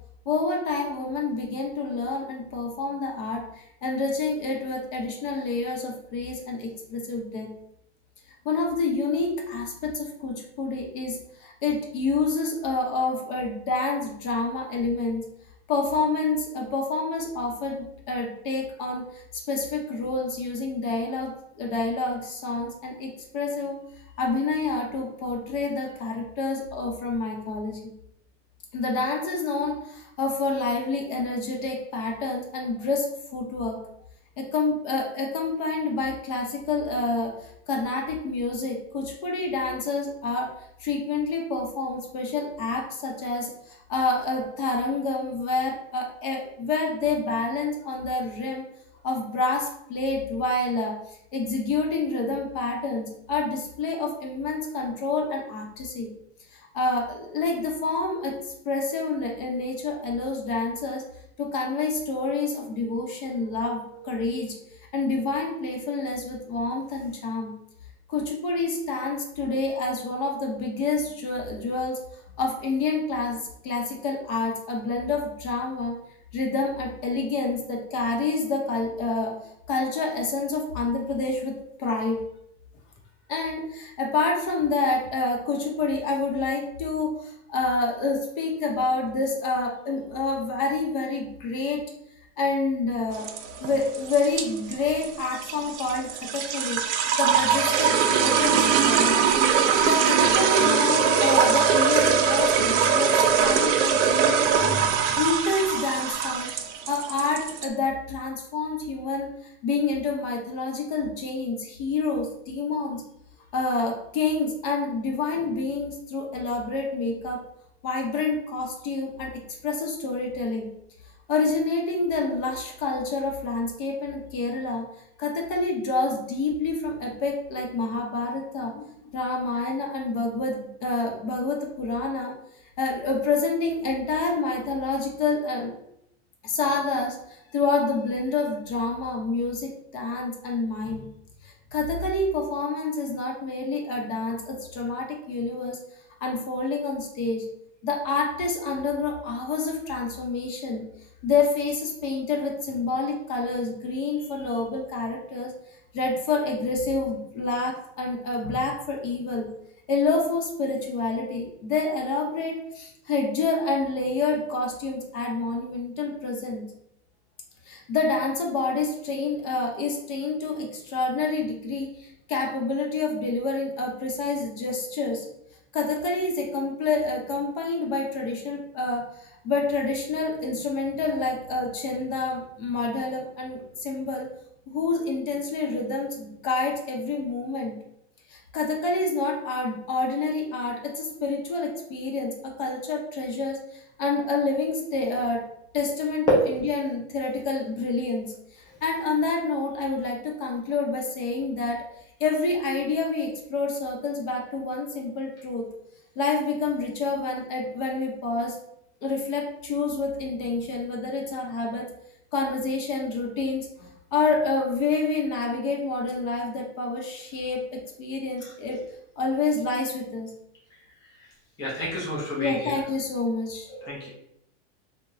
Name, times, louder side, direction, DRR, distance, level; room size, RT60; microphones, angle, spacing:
voice 1, 0.3-7.5 8.4-15.2 15.7-23.8 24.2-27.8 28.7-33.8 34.4-37.3 37.7-40.5 40.8-48.6 49.0-51.0 51.3-56.1 56.5-61.0 61.4-64.6 64.9-67.5 68.1-72.0 72.4-76.0 76.3-79.3 79.7-82.2 83.3-91.8 92.4-93.3 93.6-96.8 97.2-99.3 99.8-104.7 105.2-106.5 106.9-109.3 109.6-113.0 113.5-117.4 117.8-120.7 121.3-124.9 125.2-132.3 132.8-135.7 136.4-141.1 141.4-145.8 146.2-147.5 147.8-150.8 151.2-155.5 155.9-159.5 159.9-166.6 167.7-175.2 175.7-184.3 184.7-187.7 188.3-195.4 195.7-198.3 198.5-201.8 202.2-205.6 206.2-208.6 209.0-211.9 212.3-218.8 219.2-220.3 222.4-223.7, left 3 dB, 50° left, 1 dB, 0.7 m, -28 dB
sound 1, 93.1-107.7, right 7 dB, 85° right, 0.5 m, -22 dB
voice 2, 221.6-222.7 223.8-224.1, equal, 10° left, -5 dB, 0.4 m, -26 dB
2.9 x 2.1 x 2.5 m, 0.78 s
supercardioid pair, 145°, 34 cm